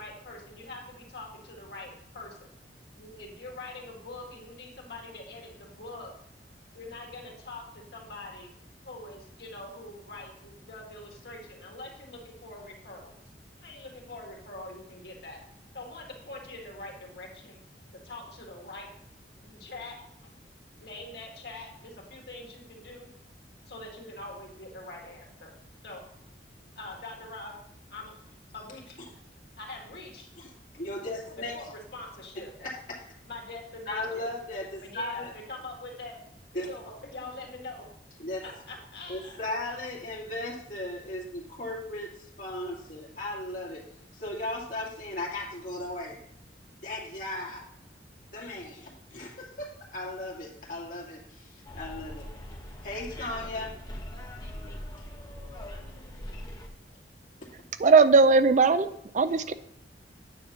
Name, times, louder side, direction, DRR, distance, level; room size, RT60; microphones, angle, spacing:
voice 1, 0.0-2.5 2.9-6.1 6.7-8.5 8.8-13.1 13.6-15.4 15.7-17.6 18.0-18.9 19.4-20.0 20.8-23.1 23.7-25.5 25.8-26.0 26.8-27.5 27.9-28.2 28.5-29.0 29.6-30.3 31.5-31.6 31.9-32.5 33.3-34.3 34.8-36.2 36.5-37.8 38.4-39.4, left 2 dB, 65° left, -1 dB, 2.2 m, -43 dB
voice 2, 30.4-31.6 32.4-33.1 33.9-35.3 36.5-36.7 38.2-38.4 39.1-43.8 44.1-46.2 46.8-47.7 48.3-52.3 52.8-53.8 57.4-57.5, left 1 dB, 50° left, -3 dB, 2.3 m, -37 dB
Bus, 51.7-56.7, left 1 dB, 25° left, 1.1 m, -41 dB
voice 3, 57.8-58.9 59.1-59.5, right 4 dB, 45° right, 12 dB, 0.4 m, -18 dB
9.2 x 3.6 x 6.8 m, 0.74 s
head